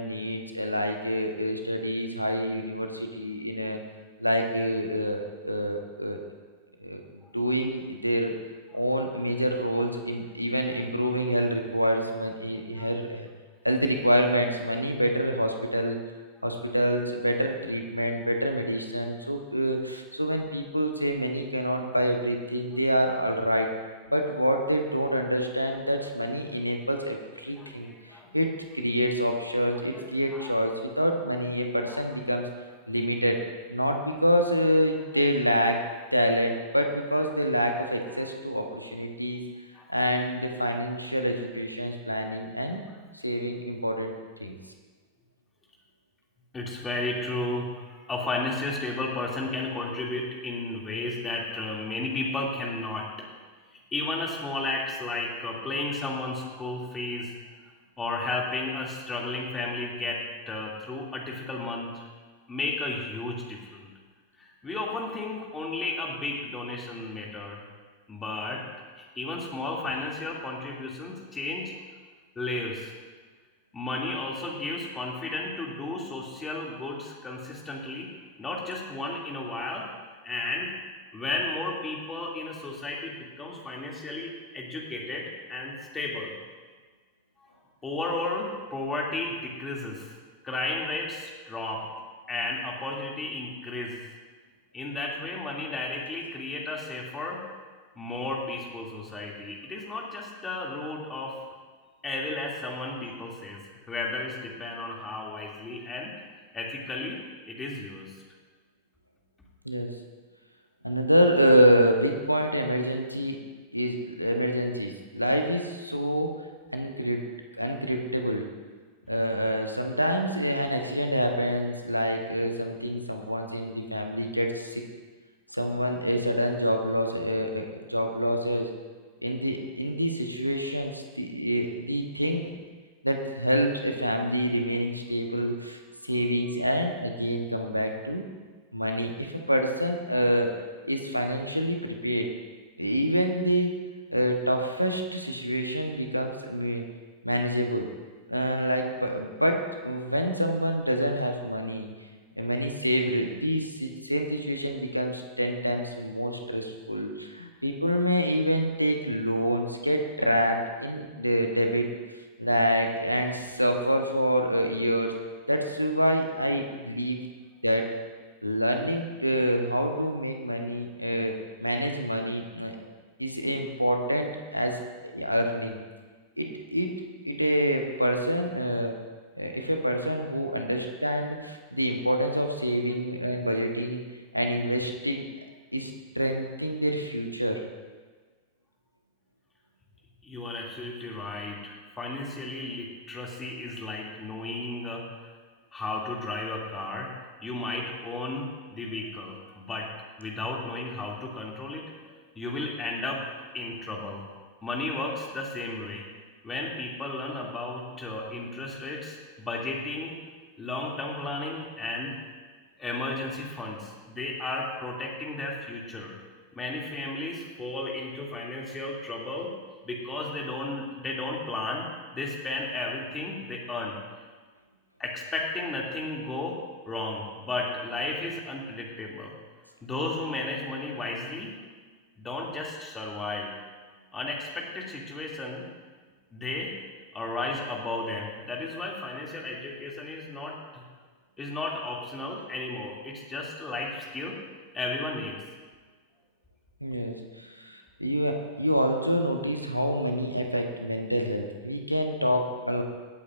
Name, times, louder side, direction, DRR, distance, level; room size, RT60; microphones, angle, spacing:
voice 1, 0.0-3.8 4.2-6.2 6.8-8.3 8.7-13.3 13.6-16.0 16.4-23.7 24.1-32.5 32.9-33.4 33.7-35.8 36.1-39.4 39.9-44.6 109.6-110.0 110.8-113.4 113.7-116.3 116.7-117.2 117.5-118.5 119.1-124.8 125.5-128.7 129.2-132.5 133.0-138.2 138.7-140.5 140.8-142.3 142.8-143.7 144.1-146.8 147.2-147.9 148.3-151.9 152.4-161.9 162.4-165.1 165.5-167.3 167.6-167.9 168.4-172.8 173.2-174.8 175.1-175.8 176.4-176.9 177.2-179.0 179.4-184.0 184.3-185.3 185.7-187.6 246.8-252.8, equal, 90° left, 5 dB, 1.0 m, -27 dB
voice 2, 27.6-28.4 29.7-30.5 31.9-32.0 38.1-38.2 39.7-39.9 46.5-53.1 53.9-57.3 58.0-62.1 62.5-63.9 64.4-67.6 68.1-71.7 72.4-72.9 73.7-78.1 78.4-79.9 80.2-80.7 81.1-86.3 87.8-90.2 90.4-91.8 92.3-94.0 94.7-97.4 98.0-101.3 102.0-103.6 103.9-106.1 106.5-107.2 107.5-108.2 190.2-195.1 195.7-197.1 197.4-199.9 200.2-201.9 202.3-203.2 203.5-204.2 204.6-206.0 206.4-210.1 210.6-212.2 212.8-216.2 216.6-219.5 219.8-224.0 225.0-226.6 226.9-229.3 229.8-231.6 232.2-233.5 234.1-235.6 236.3-236.7 237.1-240.8 241.4-244.3 244.7-245.4, left 2 dB, 15° left, -2 dB, 2.5 m, -33 dB
20.0 x 8.3 x 2.5 m, 1.4 s
figure-of-eight pair, 90°, 0 cm